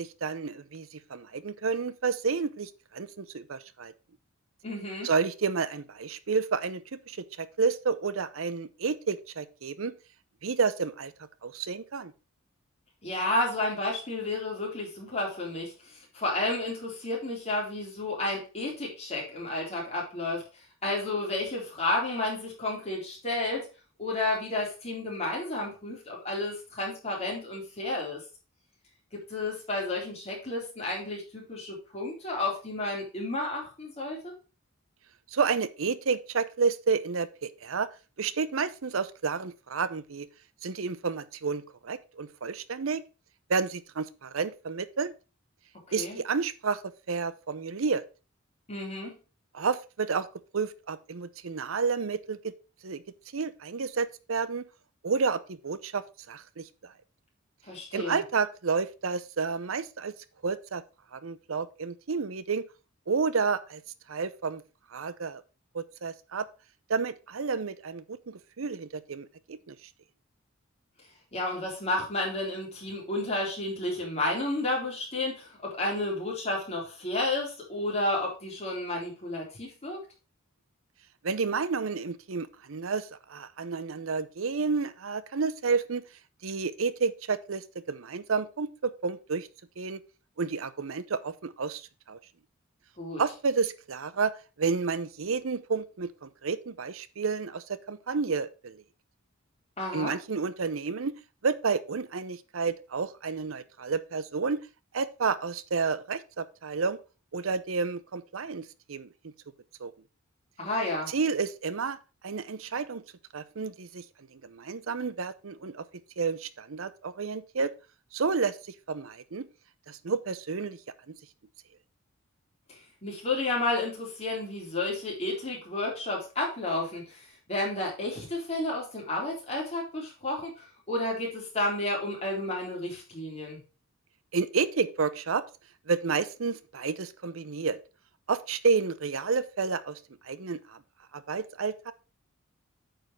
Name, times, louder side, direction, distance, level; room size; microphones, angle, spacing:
voice 1, 0.0-3.9 5.0-9.9 10.4-11.1 11.4-12.1 35.3-37.9 38.2-40.3 40.6-43.0 43.5-45.1 45.9-46.8 47.1-48.0 49.5-50.3 50.5-52.5 52.8-53.0 53.3-54.7 55.0-56.9 57.9-60.1 60.4-60.8 61.1-62.7 63.1-63.8 64.1-64.6 64.9-65.4 65.7-66.5 66.9-69.8 81.2-86.0 86.4-89.5 89.8-90.0 90.4-91.8 92.1-92.2 93.2-94.3 94.6-98.8 99.9-104.7 104.9-107.0 107.3-109.1 109.8-109.9 111.1-112.0 112.2-113.0 113.3-114.0 114.3-115.8 116.2-117.7 118.1-118.6 118.9-119.5 119.9-120.8 121.1-121.2 134.3-135.4 135.9-137.8 138.3-140.0 140.2-140.8 141.1-141.9, right 5 dB, 85° right, 0.7 m, -30 dB
voice 2, 4.6-5.1 13.0-20.4 20.8-23.7 24.0-28.2 29.3-34.3 45.9-46.2 48.7-49.2 57.7-58.2 71.3-80.0 93.0-93.2 99.8-100.1 110.6-111.1 123.0-133.6, left 2 dB, 30° left, 3.9 m, -31 dB
8.8 x 5.2 x 4.7 m
head